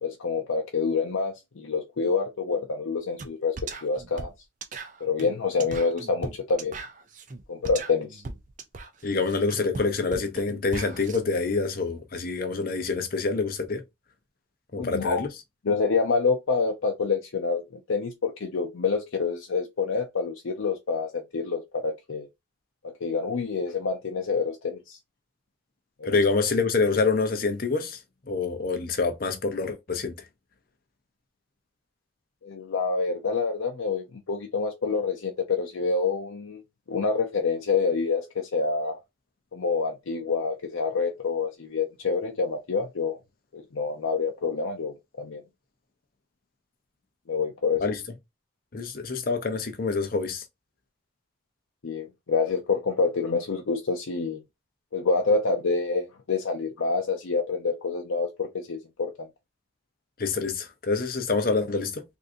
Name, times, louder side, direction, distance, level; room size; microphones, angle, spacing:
voice 1, 0.0-3.5 3.8-4.3 5.0-6.8 7.5-8.2 14.8-15.3 15.6-22.3 22.8-25.0 26.0-26.2 32.4-36.6 36.9-39.0 39.5-43.2 43.5-45.4 47.3-47.8 51.8-54.4 54.9-59.3, left 4 dB, 85° left, 0.6 m, -27 dB
sound 1, 3.2-3.3 3.6-11.2, right 3 dB, 40° right, 0.5 m, -39 dB
voice 2, 9.0-13.8 14.7-15.3 26.0-28.0 28.3-30.1 47.8-48.0 48.7-50.4 60.2-62.0, left 4 dB, 45° left, 0.7 m, -26 dB
3.7 x 2.6 x 2.6 m
head